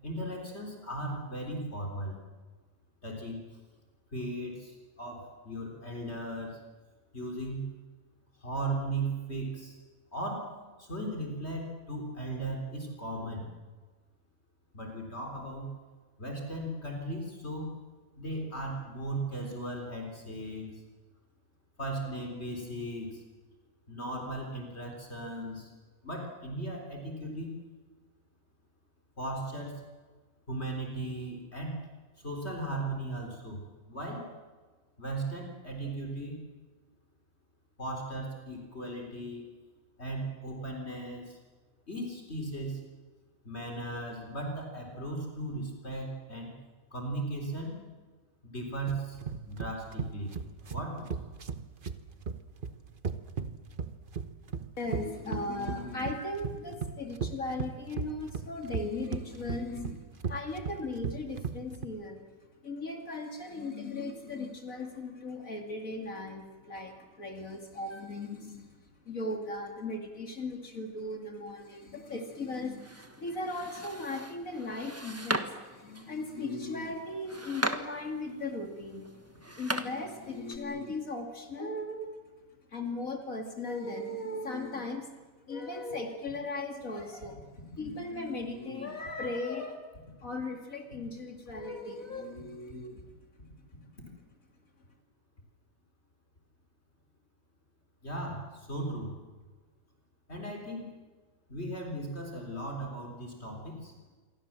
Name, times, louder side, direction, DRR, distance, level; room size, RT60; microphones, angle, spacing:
voice 1, 0.0-2.2 3.0-3.4 4.1-6.6 7.1-7.7 8.4-9.8 10.1-10.5 10.8-13.5 14.7-15.7 16.2-17.8 18.2-20.7 21.8-23.2 23.9-25.7 26.0-27.5 29.2-29.8 30.5-31.8 32.2-34.3 35.0-36.4 37.8-39.5 40.0-41.4 41.9-42.8 43.4-46.5 46.9-47.8 48.4-49.2 49.5-50.3 50.7-51.3 55.6-55.8 67.9-68.0 98.0-99.1 100.3-100.9 101.5-103.9, right 1 dB, 45° left, 2 dB, 4.1 m, -37 dB
sound 1, 48.9-61.9, right 6 dB, 40° right, 1.2 m, -36 dB
voice 2, 54.8-62.2 62.6-79.1 79.5-82.2 82.7-85.1 85.5-87.4 87.8-89.8 90.2-93.0, left 2 dB, 65° left, 4 dB, 2.8 m, -37 dB
sound 2, 72.1-80.6, right 1 dB, 10° right, 1.3 m, -39 dB
27.5 x 23.0 x 7.5 m, 1.4 s
omnidirectional pair, 1.5 m